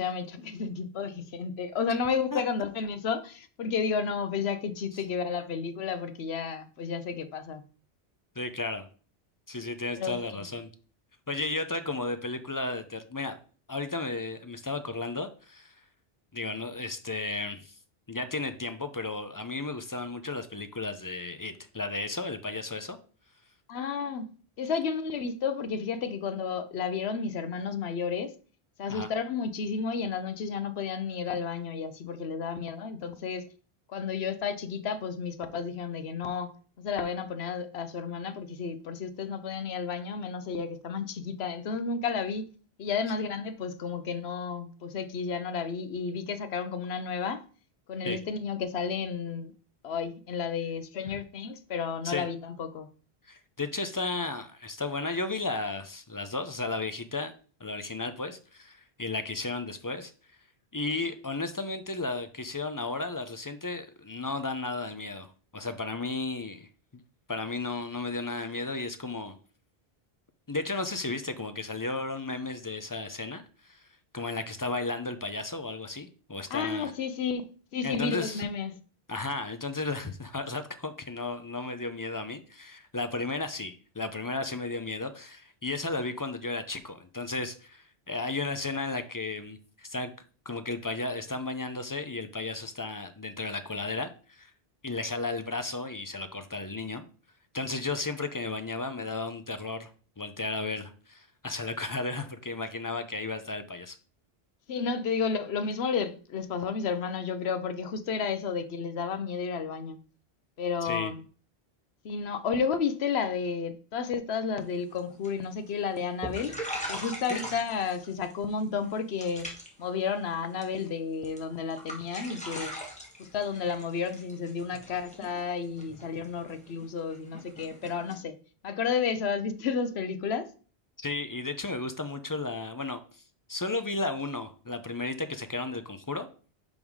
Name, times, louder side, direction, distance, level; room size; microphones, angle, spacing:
voice 1, 0.0-7.6 10.0-10.4 23.7-24.3 24.6-28.3 28.8-33.4 33.9-42.4 42.8-47.4 47.9-49.5 49.8-52.9 76.5-78.7 104.7-110.0 110.6-111.2 112.0-116.5 116.9-119.5 119.8-122.7 123.2-128.4 128.6-130.5, left 6 dB, 90° left, 1.0 m, -32 dB
voice 2, 8.4-8.9 9.5-10.7 11.3-13.4 13.7-15.7 16.3-17.7 18.1-23.0 28.9-29.1 48.0-48.2 51.1-51.2 52.0-52.3 53.3-57.3 57.6-60.1 60.7-65.3 65.5-66.7 67.3-69.3 70.5-73.8 74.1-76.9 77.8-78.4 79.1-90.1 90.5-94.5 94.8-97.0 97.5-99.9 100.2-104.0 110.8-111.1 131.0-133.2 133.5-136.3, left 3 dB, 25° left, 0.5 m, -34 dB
sound 1, 114.7-115.0 115.2-115.7 116.0-116.1 116.2-118.3 118.6-118.9 119.2-119.8 120.1-120.9 121.2-121.4 121.7-128.1, equal, 5° left, 1.4 m, -40 dB
5.4 x 5.2 x 4.7 m
omnidirectional pair, 1.0 m